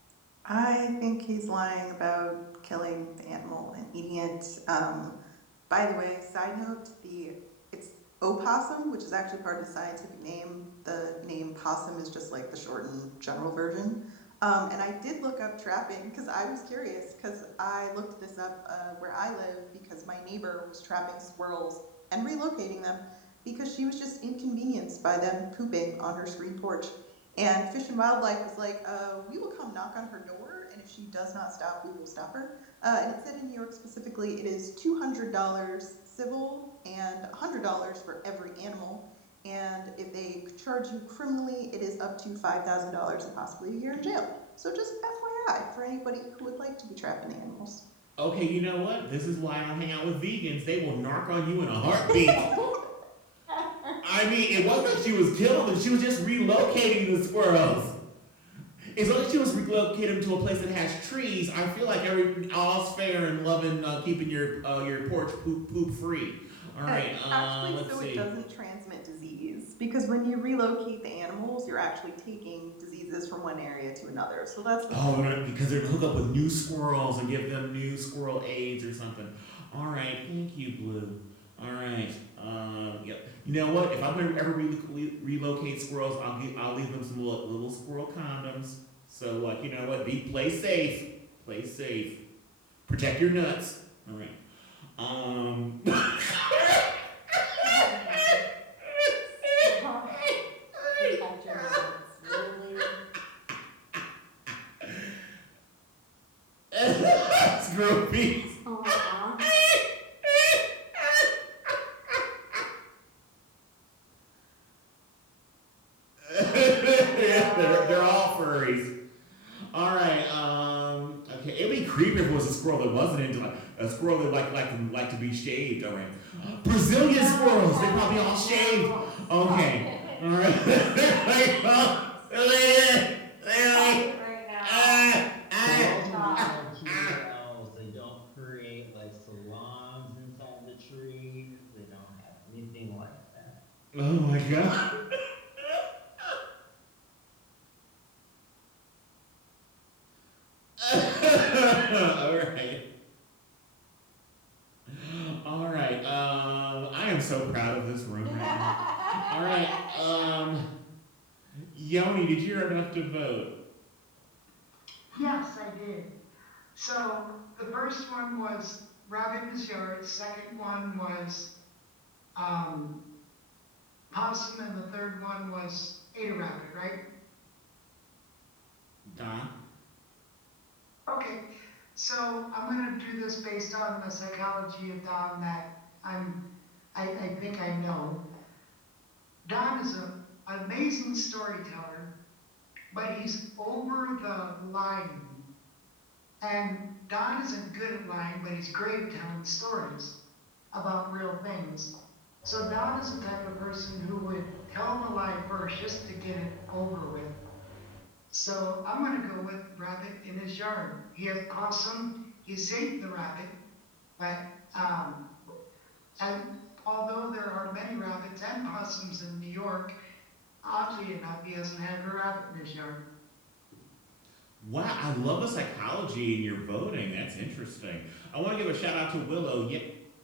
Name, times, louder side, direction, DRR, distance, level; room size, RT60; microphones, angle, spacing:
voice 1, 0.4-2.4 2.6-5.1 5.7-6.8 7.0-7.3 8.2-13.9 14.4-19.6 19.9-21.7 22.1-23.0 23.5-26.9 27.3-32.5 32.8-33.7 34.1-35.9 36.2-39.0 39.4-44.2 44.6-47.8 52.1-52.4 66.9-67.0 67.3-74.8, right 3 dB, 65° right, 4 dB, 0.5 m, -32 dB
voice 2, 48.2-52.3 54.0-57.9 58.5-68.2 74.9-81.1 81.6-88.7 89.1-91.0 91.5-92.1 92.9-93.7 94.1-100.3 100.7-101.2 101.5-101.9 102.2-102.4 102.7-103.6 103.9-104.1 104.9-105.4 106.7-108.5 108.8-109.9 110.2-111.3 111.6-112.7 116.2-118.8 119.3-129.8 130.2-133.1 133.4-134.0 134.6-135.2 135.5-135.9 136.4-136.5 136.9-137.2 143.9-145.9 146.2-146.3 150.8-152.8 154.9-158.6 159.3-160.6 161.5-163.5 179.2-179.5 224.6-229.8, right 2 dB, 40° right, -1 dB, 0.9 m, -27 dB
voice 3, 52.4-52.7 53.5-53.9 97.6-98.4 99.8-100.1 101.0-101.9 102.2-102.9 108.7-109.4 117.1-118.4 126.5-126.7 127.1-129.0 129.4-130.2 131.1-131.2 133.7-135.0 136.1-136.5 158.2-160.6, right 2 dB, 20° right, 0 dB, 0.6 m, -33 dB
voice 4, 135.6-143.6, left 1 dB, 40° left, 1 dB, 0.5 m, -39 dB
voice 5, 165.1-166.1 166.3-167.2 167.6-168.8 169.0-171.5 172.3-172.9 174.1-177.0 181.1-185.6 186.0-186.4 186.9-188.2 189.4-190.1 190.5-192.1 192.9-195.5 196.4-196.8 197.1-200.1 200.7-201.9 202.4-207.3 208.3-212.1 212.4-213.5 214.2-214.4 214.7-215.2 215.4-215.6 216.1-216.4 216.8-220.2 220.6-223.1, left 1 dB, 80° left, -2 dB, 1.3 m, -34 dB
sound 1, 202.4-208.0, left 2 dB, 20° left, 1.1 m, -48 dB
5.0 x 3.2 x 2.2 m, 0.87 s
head